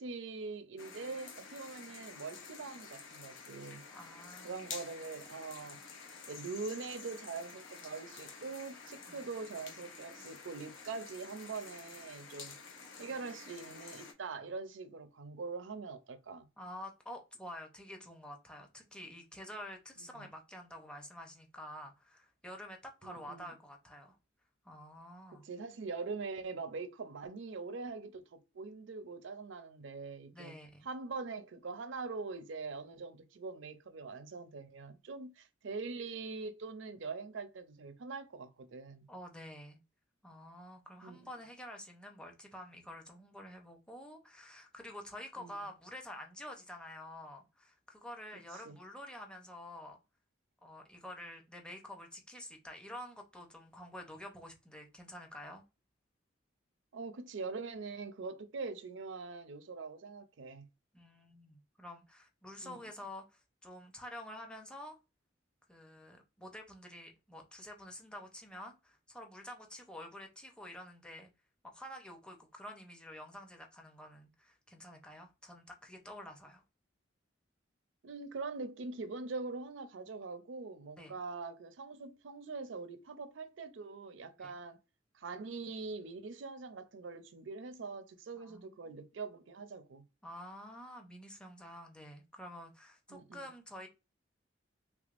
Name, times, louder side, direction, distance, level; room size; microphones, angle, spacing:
voice 1, 0.0-3.9 4.4-5.8 6.3-12.6 13.0-16.5 20.1-20.3 23.0-23.6 25.3-30.6 30.8-39.1 41.0-41.2 45.4-45.6 48.6-48.8 56.9-60.7 62.6-62.8 78.0-84.8 85.1-90.1 93.1-93.5, right 4 dB, 75° right, 0.5 m, -43 dB
sound 1, 0.8-14.1, left 5 dB, 80° left, 0.8 m, -50 dB
voice 2, 3.9-4.7 9.0-9.2 16.6-24.2 24.6-25.4 30.3-30.9 39.1-39.8 40.2-50.0 50.6-55.6 60.9-65.0 65.7-71.3 71.6-76.6 81.0-81.2 84.4-84.5 88.4-89.0 90.2-93.9, left 1 dB, 5° left, 0.6 m, -49 dB
3.3 x 3.2 x 2.5 m
head